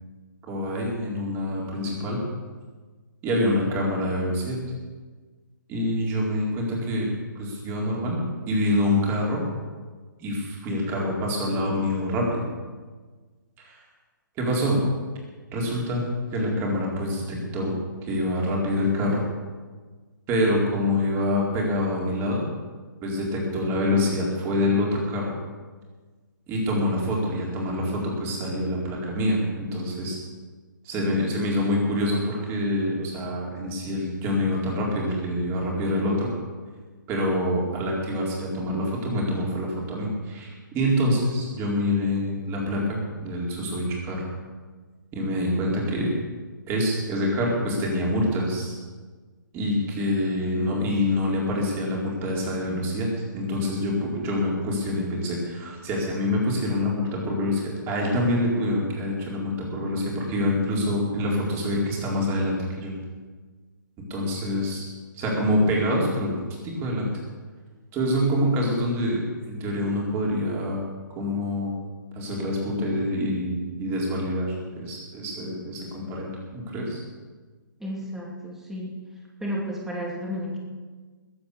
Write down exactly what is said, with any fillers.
ahí en una principal y había una cámara de velocidad. Y yo me di cuenta que pues iba normal y vino un carro y, f- y el carro pasó al lado mío rápido. ¿Qué pasó? Resulta que la cámara pues detectó que iba rápido el carro, pero como iba pegado a mi lado, pues detectó la velocidad fue del otro carro y tomó la foto y al tomar la foto pues salió la placa mía. Entonces se me, se me hizo muy curioso porque, o sea, en sí el- yo no iba tan rápido, el que iba rápido era el otro, pero al activarse y a tomar la foto me tomó fue la foto a mí. Y entonces yo miré la placa del susodicho carro y me di cuenta que ese, ese carro pues tenía multas y que no, y no le aparecía la multa esa de velocidad. Entonces yo, pu- yo me cuestioné y pensé, si así a mí me pusieron la multa por velocidad, a él también le pudieron que haber hecho la multa por velocidad porque iba incluso en la foto se ve que está más adelante que yo. Entonces, o sea, como pegados, pero un poquitico adelante. Entonces son como casos donde en teoría uno podría como hacer la disputa y, de- y, y desvalidar es- ese, ese comparendo, ¿no crees? Exacto, sí. Pero pues para eso también hay que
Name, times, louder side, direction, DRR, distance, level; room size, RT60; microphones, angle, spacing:
voice 1, 0.5-2.2 3.2-4.6 5.7-7.1 7.4-8.2 8.5-9.4 10.2-12.4 13.6-13.8 14.4-14.8 15.5-16.0 16.3-17.7 18.1-19.2 20.3-22.4 23.0-25.3 26.5-30.2 30.8-36.3 37.1-44.2 45.1-46.1 46.7-48.8 49.5-62.9 64.1-64.8 65.2-66.3 66.6-67.1 67.9-70.8 71.1-71.7 72.1-77.0, left 1 dB, 20° right, -2 dB, 4.4 m, -26 dB
voice 2, 77.8-79.0 79.4-80.6, equal, 5° right, -2 dB, 2.5 m, -32 dB
21.0 x 8.8 x 7.0 m, 1.4 s
figure-of-eight pair, 135°, 11 cm